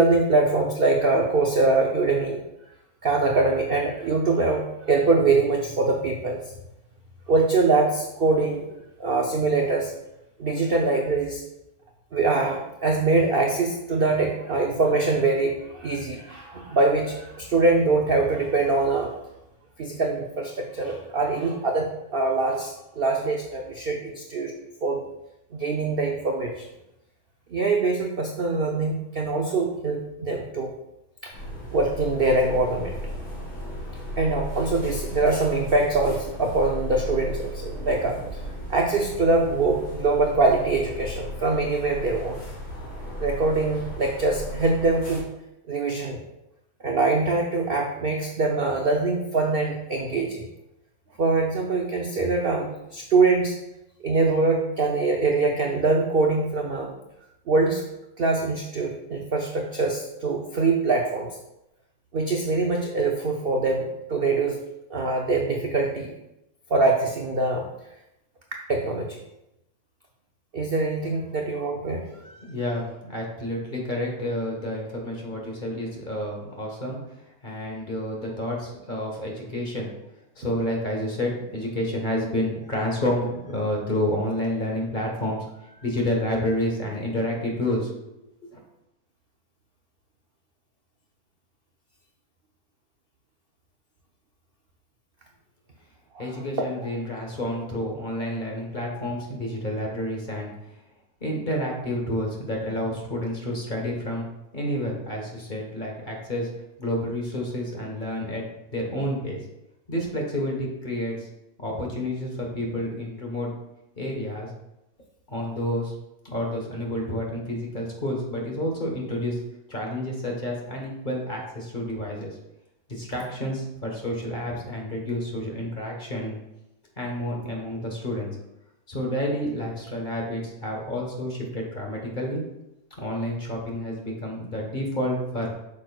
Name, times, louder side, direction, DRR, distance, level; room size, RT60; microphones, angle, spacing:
voice 1, 0.0-2.4 3.0-6.4 7.3-8.7 9.0-9.9 10.4-11.4 12.1-19.1 19.8-24.5 24.8-25.0 25.5-26.6 27.5-30.7 31.2-31.3 31.7-33.0 34.2-38.2 38.7-42.4 43.2-45.3 45.7-46.2 46.8-50.5 51.2-53.6 54.0-56.9 57.5-57.8 58.2-61.3 62.1-64.6 64.9-66.1 66.7-67.7 68.7-69.2 70.5-72.1 96.1-96.3, right 3 dB, 55° right, 1 dB, 0.6 m, -23 dB
sound 1, 31.3-45.2, equal, 75° left, 2.7 m, -36 dB
voice 2, 72.2-77.0 77.4-79.9 80.4-87.9 88.4-88.6 96.2-100.5 101.2-104.3 104.5-106.5 106.8-109.4 109.9-111.3 111.6-113.5 114.0-114.5 115.3-115.9 116.2-119.4 119.7-122.4 122.9-126.4 127.0-128.4 128.9-132.4 133.0-135.5, left 1 dB, 30° left, 0 dB, 1.3 m, -29 dB
8.6 x 6.2 x 2.3 m, 0.89 s
omnidirectional pair, 1.7 m